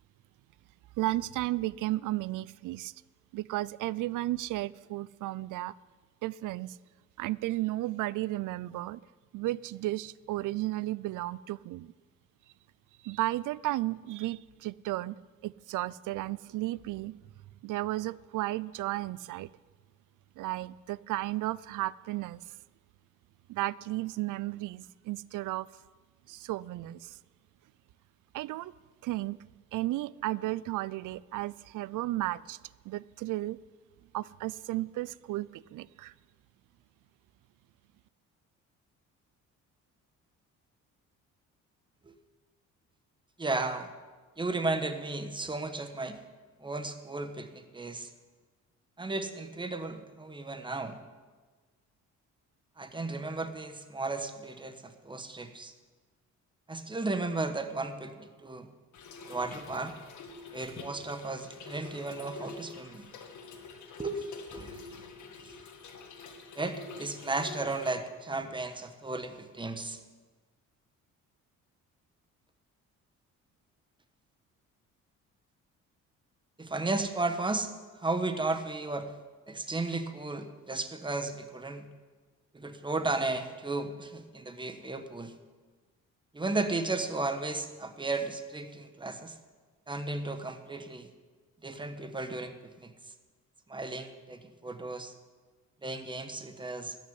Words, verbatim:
Lunchtime became a mini feast because everyone shared food from their tiffins until nobody remembered which dish originally belonged to whom. By the time we returned, exhausted and sleepy, there was a quiet joy inside, like the kind of happiness that leaves memories instead of souvenirs. I don't think any adult holiday has ever matched the thrill of a simple school picnic. Yeah, you reminded me so much of my own school picnic days. And it's incredible how even now I can remember the smallest details of those trips. I still remember that one picnic to the water park where most of us didn't even know how to swim. Yet we splashed around like champions of the Olympic teams. The funniest part was how we thought we were extremely cool just because we couldn't we could float on a tube in the wa- wave pool. Even the teachers who always appeared strict in classes turned into completely different people during picnics, smiling, taking photos, playing games with us.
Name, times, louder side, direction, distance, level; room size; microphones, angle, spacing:
voice 1, 1.0-2.9 3.3-5.7 6.2-6.8 7.2-9.0 9.3-11.9 13.0-17.2 17.6-19.5 20.4-22.4 23.5-25.7 26.3-27.2 28.3-28.7 29.0-29.4 29.7-32.6 32.9-33.6 34.1-36.1, right 17 dB, 70° right, 0.5 m, -34 dB
voice 2, 43.4-43.9 44.4-46.2 46.6-48.1 49.0-51.0 52.8-55.7 56.7-58.7 59.3-60.0 60.5-63.1 64.0-65.6 66.5-70.0 76.6-77.7 78.0-79.1 79.5-81.9 82.5-85.3 86.3-89.4 89.9-91.1 91.6-92.9 93.7-95.1 95.8-97.0, right 3 dB, 15° right, 1.2 m, -34 dB
Trickle dribble / Fill (with liquid), 58.9-67.9, left 4 dB, 60° left, 1.9 m, -47 dB
13.5 x 6.4 x 9.8 m
cardioid pair, 85°, 32 cm